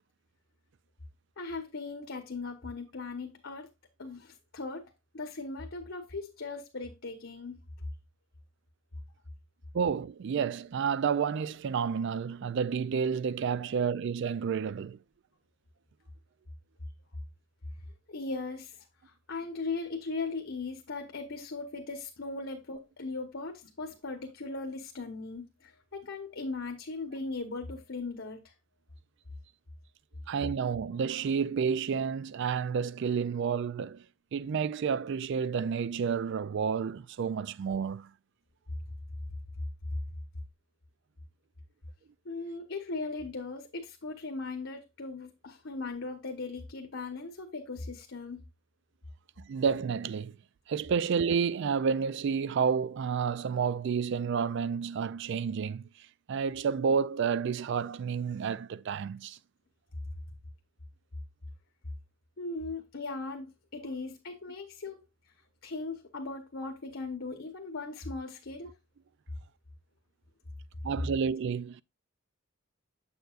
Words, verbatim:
I have been catching up on a Planet Earth uh, third. The cinematography is just breathtaking. Oh, yes, uh, the one is phenomenal. Uh, the details they capture is incredible. Yes, and real it really is. That episode with the snow lepo- leopards was particularly stunning. I can't imagine being able to film that. I know the sheer patience and the skill involved. It makes you appreciate the nature world so much more. Mm, it really does. It's good reminder to reminder of the delicate balance of ecosystem. Definitely, especially uh, when you see how uh, some of these environments are changing. Uh, it's uh, both uh, disheartening at the times. Mm, yeah, it is. It makes you think about what we can do, even one small scale. Absolutely.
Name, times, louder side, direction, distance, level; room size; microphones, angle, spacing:
voice 1, 1.4-3.7 4.0-7.6 18.1-28.5 42.2-48.4 62.4-65.0 65.6-68.7, left 3 dB, 65° left, 1.1 m, -38 dB
voice 2, 9.7-15.0 22.4-22.5 30.3-34.0 34.3-38.1 49.4-50.4 50.7-59.4 70.8-71.8, right 6 dB, 60° right, 0.3 m, -30 dB
7.9 x 7.0 x 2.4 m
head